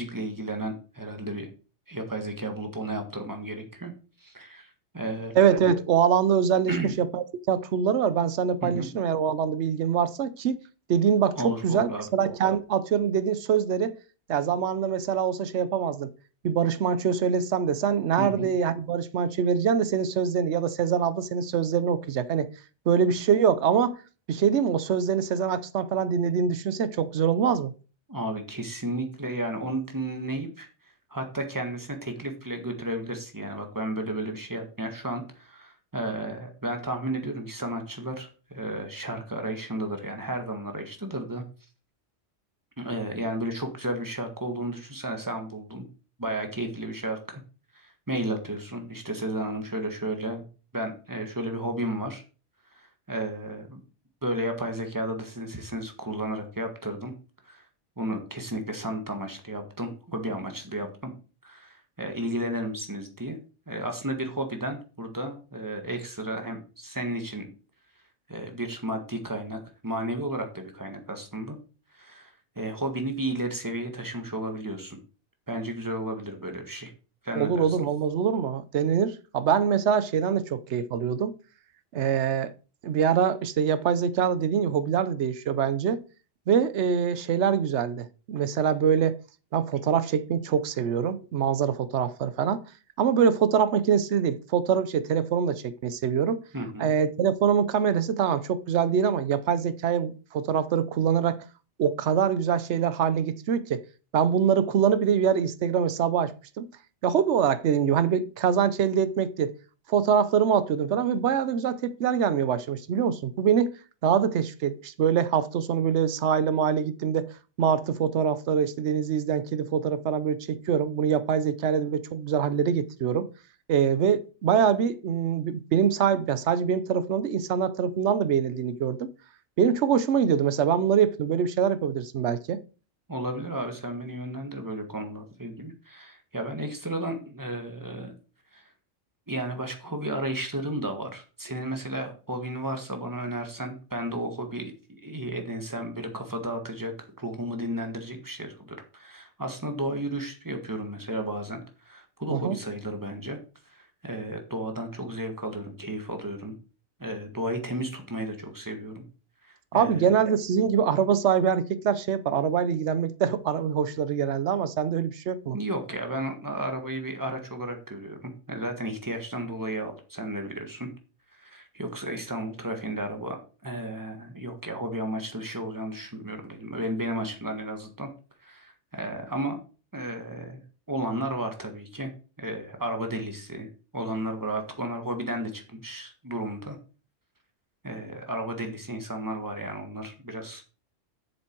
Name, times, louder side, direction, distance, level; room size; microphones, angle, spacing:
voice 1, 0.0-1.5 1.9-3.9 4.2-5.3 6.7-6.9 8.6-8.9 11.3-12.1 18.2-18.5 28.1-30.7 31.1-41.4 42.8-45.9 46.2-47.4 47.7-50.5 50.7-52.2 52.7-53.8 54.2-57.1 57.4-57.6 58.0-61.1 61.4-63.4 63.7-67.5 68.3-71.6 71.9-75.0 75.5-76.9 77.2-77.8 96.5-96.9 133.1-138.1 138.5-138.7 139.3-153.4 153.7-156.5 157.0-159.0 159.4-160.1 165.5-170.9 171.3-178.1 178.4-179.6 179.9-182.1 182.4-186.8 187.8-190.6, right 1 dB, 15° right, 1.6 m, -33 dB
voice 2, 5.3-10.6 10.9-14.0 14.3-16.1 16.4-22.5 22.9-24.0 24.3-27.7 77.4-81.3 81.9-82.5 82.8-86.0 86.5-89.2 89.5-92.6 93.0-96.4 96.8-101.4 101.8-103.8 104.1-106.7 107.0-109.5 109.9-113.7 114.0-117.3 117.6-123.3 123.7-129.1 129.6-132.6 152.3-152.6 159.7-165.6, right 8 dB, 75° right, 1.0 m, -24 dB
7.6 x 7.1 x 4.6 m
omnidirectional pair, 1.2 m